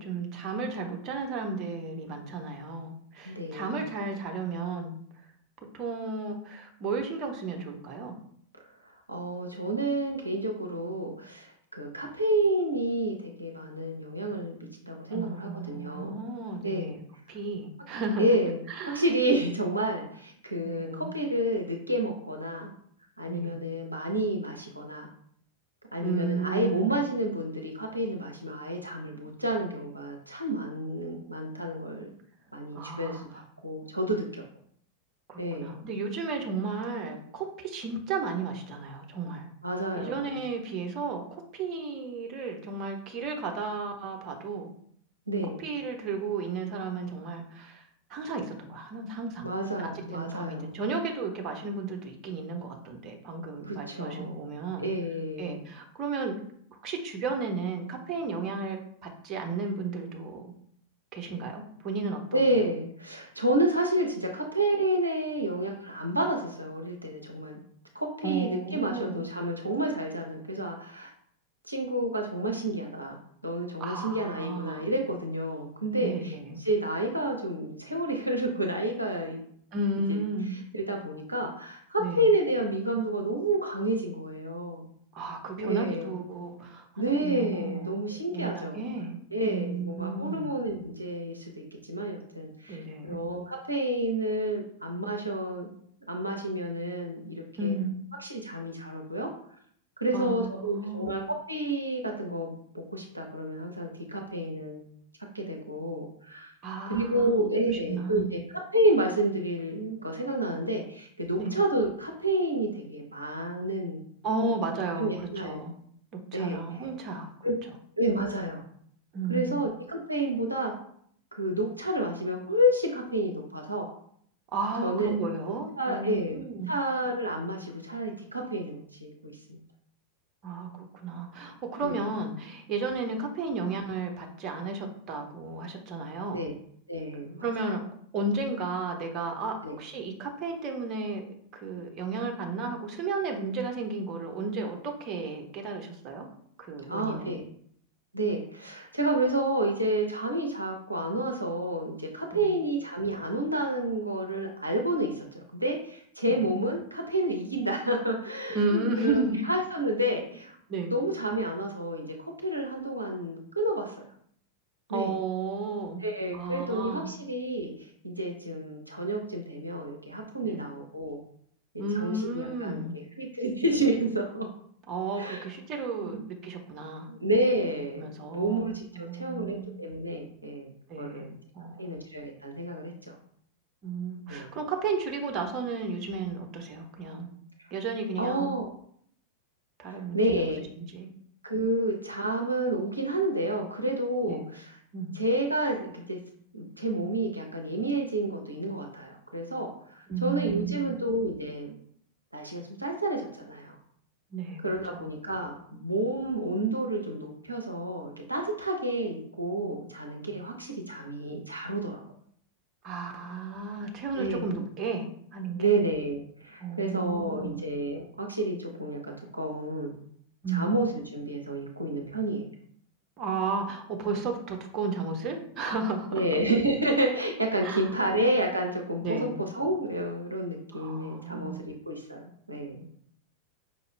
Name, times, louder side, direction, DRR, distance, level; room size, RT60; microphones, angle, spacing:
voice 1, 0.0-4.9 5.7-8.2 15.1-17.0 17.3-18.3 18.7-19.1 20.6-21.1 23.3-23.6 26.0-26.9 32.7-33.2 35.3-39.5 39.9-44.7 45.6-47.8 48.1-49.5 49.8-54.9 55.4-56.4 56.8-60.5 61.1-62.6 68.2-69.3 73.8-74.9 76.0-76.6 79.7-80.5 82.0-82.3 85.1-88.0 88.3-90.5 92.7-93.2 97.6-97.9 100.1-101.1 106.6-107.5 107.9-108.4 111.4-111.5 114.2-115.7 116.3-117.5 119.1-119.6 124.5-126.7 130.4-136.4 137.4-137.9 138.1-146.3 146.6-147.3 152.3-152.6 156.3-156.4 158.5-159.4 160.7-160.9 164.9-166.0 166.3-167.1 170.4-170.6 171.8-173.0 174.9-177.1 178.0-178.7 178.9-179.8 180.9-182.0 183.8-187.3 187.7-188.5 189.8-190.5 190.8-191.1 194.3-194.4 194.9-195.1 200.1-201.0 204.3-205.1 212.8-215.8 216.6-217.6 220.4-220.8 223.2-226.2 227.6-228.2 229.0-229.4 230.7-231.6, right 4 dB, 35° right, 2 dB, 0.8 m, -33 dB
voice 2, 3.2-3.8 9.1-16.2 16.6-17.0 18.2-18.6 18.9-22.7 23.2-25.1 25.9-32.1 32.5-34.4 35.4-35.8 39.6-40.4 45.3-45.6 49.4-50.7 53.6-54.4 54.8-55.6 62.3-67.6 67.9-71.1 71.7-76.3 76.6-79.4 80.1-80.2 80.5-84.8 85.6-86.1 87.0-88.8 89.3-95.7 96.1-97.7 98.2-99.3 100.0-104.9 105.3-106.5 106.9-114.0 114.4-114.5 115.0-115.6 116.3-116.6 117.4-117.5 118.0-118.6 119.3-120.7 121.3-123.9 124.8-125.2 125.8-126.4 126.7-129.6 131.8-132.0 136.3-136.5 136.9-137.5 139.6-139.8 146.9-147.4 148.1-160.6 160.9-162.2 162.4-164.1 164.9-165.2 166.0-171.2 171.7-172.8 173.2-174.5 175.2-175.4 176.0-176.3 177.1-180.7 181.0-181.3 181.8-183.1 184.3-184.5 188.2-188.7 189.9-190.7 191.4-194.7 195.1-196.2 196.5-201.8 202.3-203.8 204.6-212.0 214.1-214.6 215.6-220.0 220.5-222.5 226.1-232.8, right 1 dB, 85° right, 1 dB, 0.5 m, -30 dB
5.1 x 2.3 x 3.2 m, 0.64 s
figure-of-eight pair, 90°, 0 cm